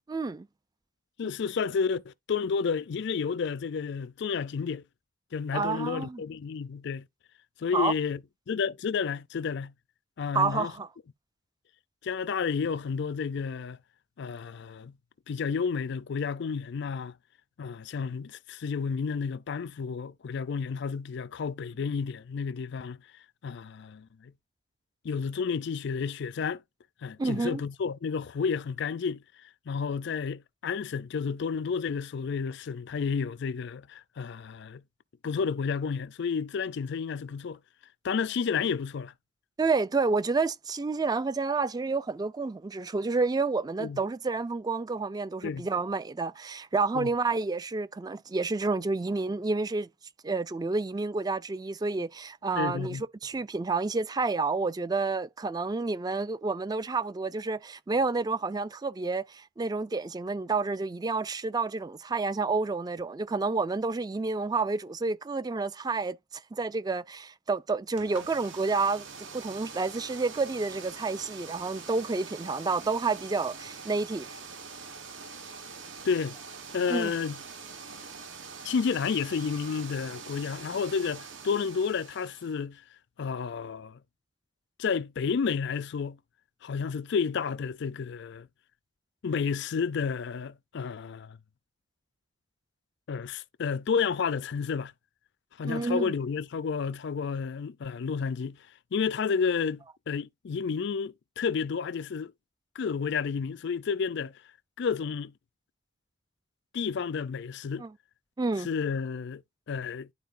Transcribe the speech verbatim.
嗯。是是算是多伦多的一日游的这个重要景点，就来多伦多你周啊，边一日游，对，所好，以值得值得来，值得来啊。好，好，然后好。加拿大也有很多这个呃比较优美的国家公园呐、啊，像世界闻名的那个班夫国家公园，它是比较靠北边一点，那个地方啊、有着终年积雪的雪山，呃，景色不嗯哼。错，那个湖也很干净。然后在安省，就是多伦多这个所谓的省，它也有这个呃不错的国家公园，所以自然景色应该是不错。当然，新西兰也不错了。对对，我觉得新西兰和加拿大其实有很多共同之处，就是因为我们的都嗯，是自然风光，各方面都是比对较美的。然后另对外也是可能也是这种就是移民，因为是呃主流的移民国家之一，所以啊、呃你说对对去品尝一些菜肴，我觉得可能你们我们都差不多，就是没有那种好像特别那种典型的，你到这儿就一定要吃到这种菜呀，像欧洲那种，就可能我们都是移民文化为主，所以各个地方的菜在在这个都都就是有各种国家不同来自世界各地的这个菜系，然后都可以品尝到，都还比较 native。对，嗯。呃，新西兰也是移民的国家，然后这个多伦多呢，它是呃，在北美来说，好像是最大的这个美食的呃呃是呃多样化的城市吧，好像超过嗯。纽约，超过超过呃洛杉矶，因为它这个呃移民特别多，而且是各个国家的移民，所以这边的各种地方的美食嗯。嗯。是呃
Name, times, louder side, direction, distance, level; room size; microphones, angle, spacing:
voice 1, 0.1-0.5 5.5-6.2 7.7-7.9 10.3-10.9 27.2-27.6 39.6-49.9 50.2-66.2 66.5-69.1 69.3-74.3 76.9-77.1 95.6-96.1 107.8-107.9 108.4-108.7, right 3 dB, 20° right, 0.3 m, -29 dB
voice 2, 1.2-4.8 5.3-7.1 7.6-8.2 8.5-9.7 10.2-10.7 12.0-13.8 14.2-14.9 15.3-17.1 17.6-23.0 23.4-24.3 25.0-26.6 27.0-29.2 29.7-34.8 35.2-37.6 38.0-39.1 43.8-44.0 45.4-45.7 46.9-47.1 52.5-53.0 76.0-76.4 76.7-77.4 78.6-82.8 83.2-84.0 84.8-86.2 86.6-88.5 89.2-91.4 93.1-94.9 95.6-98.6 98.9-102.3 102.8-104.4 104.8-105.3 106.7-107.8 108.6-109.4 109.7-110.1, left 5 dB, 65° left, 0.4 m, -31 dB
sound 1, 67.9-82.6, right 5 dB, 75° right, 1.3 m, -44 dB
11.5 x 4.5 x 2.5 m
head